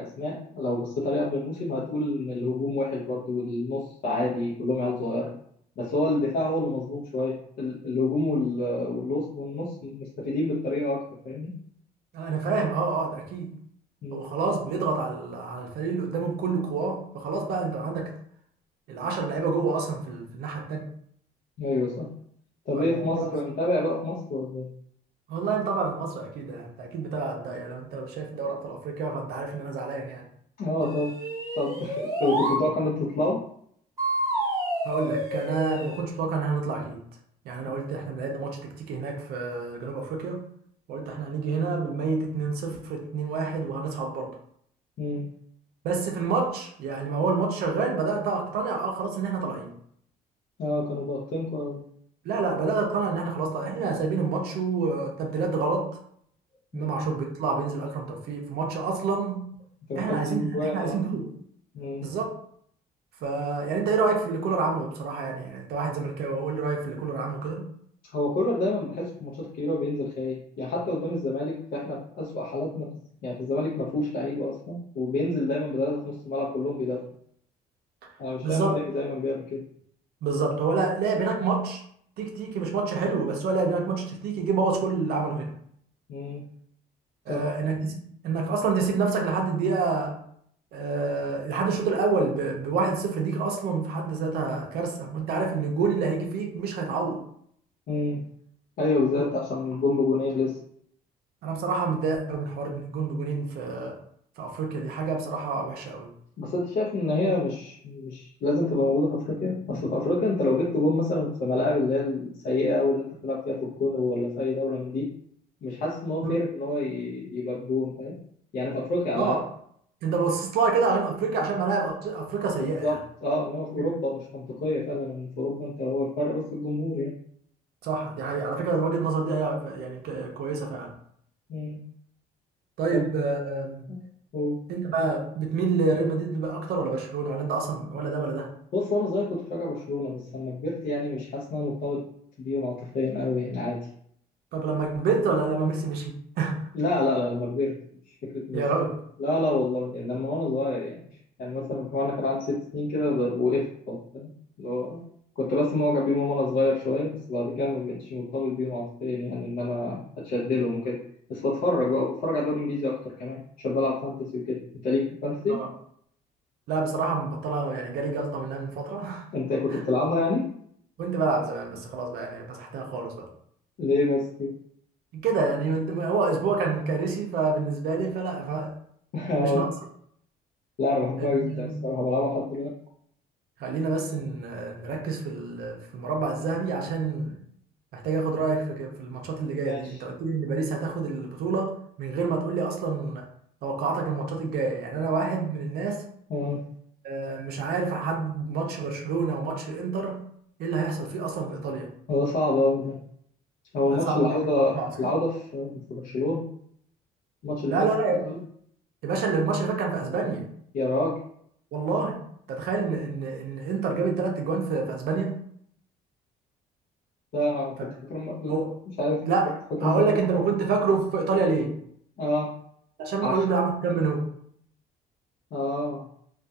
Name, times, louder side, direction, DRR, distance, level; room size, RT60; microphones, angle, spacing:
voice 1, 0.0-5.3 5.8-11.5 14.0-14.2 21.6-22.1 22.7-24.7 30.6-31.1 31.6-33.4 45.0-45.3 50.6-51.8 56.7-56.9 59.9-61.0 61.7-62.1 68.1-72.9 73.2-77.0 78.2-79.6 86.1-86.4 87.3-87.4 97.9-98.2 98.8-100.6 106.4-115.1 115.6-118.2 118.5-119.4 122.8-127.1 131.5-131.8 132.9-133.0 133.9-134.0 134.3-134.6 138.7-142.0 142.4-143.8 146.7-147.8 148.2-148.6 149.2-151.0 151.4-154.3 154.6-155.0 155.4-161.0 161.3-165.6 169.3-170.5 173.8-174.5 179.1-179.7 180.8-182.7 189.7-189.8 196.3-196.6 202.1-203.0 203.7-206.4 207.4-207.9 208.2-208.4 210.7-211.2 217.3-218.5 219.0-219.2 219.8-220.0 220.4-220.5 222.2-222.5 223.2-223.3 225.5-226.0, left 2 dB, 55° left, -5 dB, 0.6 m, -27 dB
voice 2, 12.1-13.5 14.1-18.1 18.9-20.9 22.7-23.3 25.3-30.3 34.8-37.0 37.5-40.4 40.9-44.3 45.8-49.7 52.2-56.0 56.7-59.4 59.9-61.3 62.0-62.3 63.2-67.7 78.4-78.8 80.2-81.8 82.2-85.5 87.3-90.2 90.7-97.2 99.2-99.3 101.4-104.0 104.4-106.1 116.2-116.3 119.1-119.4 120.0-123.0 123.8-123.9 127.8-130.9 132.8-133.8 134.7-138.5 144.5-146.7 148.5-149.0 165.5-165.7 166.7-169.2 169.7-169.8 171.0-173.3 175.1-178.7 179.4-179.7 181.2-181.7 183.6-187.4 187.9-193.2 193.6-196.0 197.0-200.2 200.6-201.9 203.8-205.1 207.6-208.3 209.0-210.5 211.7-212.2 212.5-215.4 218.5-218.8 219.2-219.5 219.8-221.8 223.0-224.2, right 4 dB, 70° right, 1 dB, 0.5 m, -28 dB
sound 1, 30.8-32.6 34.0-36.0, right 1 dB, 20° right, 0.8 m, -29 dB
2.3 x 2.3 x 2.6 m, 0.65 s
cardioid pair, 110°, 17 cm